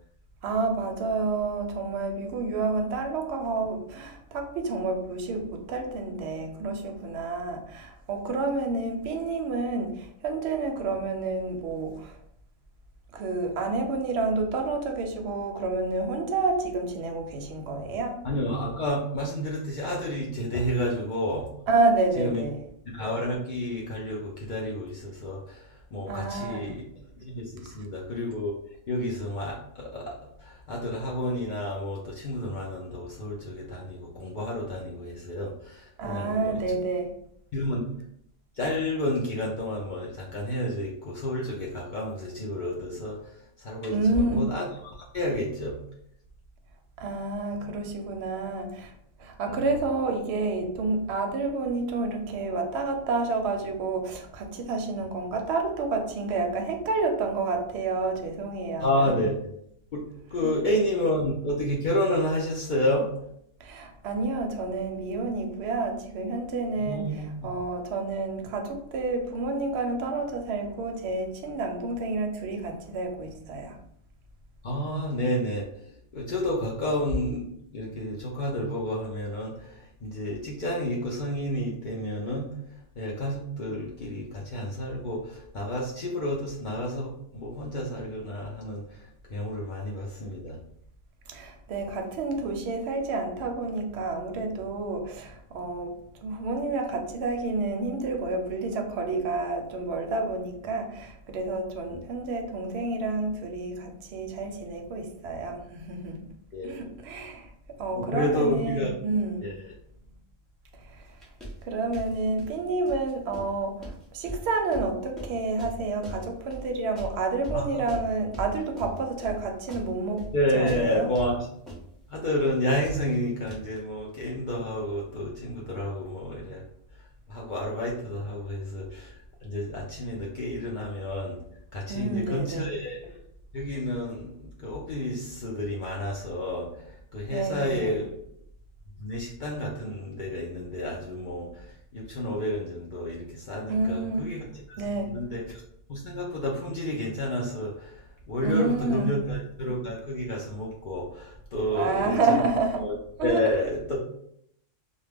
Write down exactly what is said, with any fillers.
아, 맞아요. 정말 미국 유학은 달러가 탁비 정말 무시 못할 텐데, 그러시구나. 어, 그러면은, 삐님은, 현재는 그러면은, 뭐, 그 아내분이랑도 떨어져 계시고, 그러면은 혼자 지금 지내고 계신 거예요? 아니요, 아까 말씀드렸듯이 아들이 제대해가지고 아, 지금 네네네. 이제 가을 학기 가려고 기다리고 있어서 뭐 아, 같이 지낼 수 있습니다. 그리고 여기서 막 아, 아, 아들 학원이나 뭐 또 친구들 만난다고 서울 쪽에 다니고 공부하러 다니고 해서요. 그냥 아, 뭐 지- 네네. 지금은 짧은 기간 동안 뭐 잠깐 헤어져 있고 서울 쪽에 가까운 곳에 집을 얻어서 살고 있지만 곧 음, 아들 해야겠죠. 아, 그러시구나. 아, 그래서 이게 동, 아들분이 좀 이렇게 왔다 갔다 하셔가지고 같이 사시는 건가? 따로 또 같이인가? 약간 헷갈렸던 것 같아요. 죄송해요. 아, 네. 그, 그 A님은 어떻게 결혼은 하셨어요? 아니요, 저는 미혼이고요. 지금 현재는, 음. 어, 저는 가족들, 부모님과는 떨어져 살고, 제 친남동생이랑 둘이 같이 살고 있어요. 아, 네네. 저도 가까운 이렇게 조카들 보고 하면은 이제 직장이 있고 성인이 되면은 예, 가족들끼리 같이 안 살고 나가서 집을 얻어서 나가서 뭐 혼자 살거나 하는 경우를 많이 봤습니다. 네, 같은 도시에 살지 않다 보니까 아무래도, 어, 좀 부모님이랑 같이 살기는 힘들고요. 물리적 거리가 좀 멀다 보니까. 그래서 전 현재 동생이랑 둘이 같이 잘 지내고 있어요. 예. 어, 뭐 그래도 우리가 그러면은, 음, 예. 그러면은, 삐님은, 어, 식사는 어떻게 하세요? 가족분들이랑, 뭐, 아들분이랑은, 아들도 바빠서 잘 같이는 못 먹지 예, 않으세요? 뭐 아들은 야행성이니까 이제 뭐 게임도 하고 또 친구들하고 뭐 이래 하고 아르바이트도 하고 해서 이제 아침에 늦게 일어나면 같이 음, 이제 네네. 근처에 여기는 그 오피스들이 많아서 그 회사에 네네. 구내식당 같은 데가 있는데 아주 뭐 육천오백 원 정도 이렇게 싸니까 거기 음, 같이 가서 네. 먹는데 뭐 생각보다 품질이 괜찮아서 월요일부터 음, 금요일까지 들어가 거기 가서 먹고 또 아, 이 점, 네,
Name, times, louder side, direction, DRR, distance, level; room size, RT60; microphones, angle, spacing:
voice 1, 0.4-12.2 13.1-18.2 21.7-22.6 26.1-26.7 36.0-37.1 43.9-44.5 47.0-48.9 49.2-59.1 60.4-60.5 63.6-73.8 91.3-95.9 96.2-106.3 106.6-107.5 107.8-109.5 110.8-111.1 111.6-120.3 120.5-121.1 131.9-132.6 137.3-138.0 143.7-144.3 144.8-145.1 148.4-149.1 151.7-152.9 153.2-153.5, right 3 dB, 65° right, 4 dB, 0.7 m, -29 dB
voice 2, 18.2-21.5 22.2-22.4 22.9-26.8 27.2-28.5 28.9-36.6 37.5-37.9 38.6-44.6 45.1-45.8 49.5-49.7 58.8-59.3 59.9-60.0 60.3-63.1 66.8-67.5 74.6-77.5 77.7-82.5 82.9-90.6 101.9-102.0 106.5-106.8 107.9-108.9 109.4-109.7 117.5-117.8 120.3-121.5 122.1-126.6 127.3-129.1 129.4-131.4 131.7-133.2 133.5-138.1 139.0-145.6 145.9-152.3 152.8-152.9 153.2-154.0, left 1 dB, 65° left, -4 dB, 0.5 m, -30 dB
sound 1, 111.2-112.5 112.8-121.8 122.3-122.4 122.6-122.7 122.8-123.2 123.5-123.8, right 1 dB, ahead, 0.4 m, -40 dB
2.2 x 2.1 x 3.3 m, 0.70 s
omnidirectional pair, 1.3 m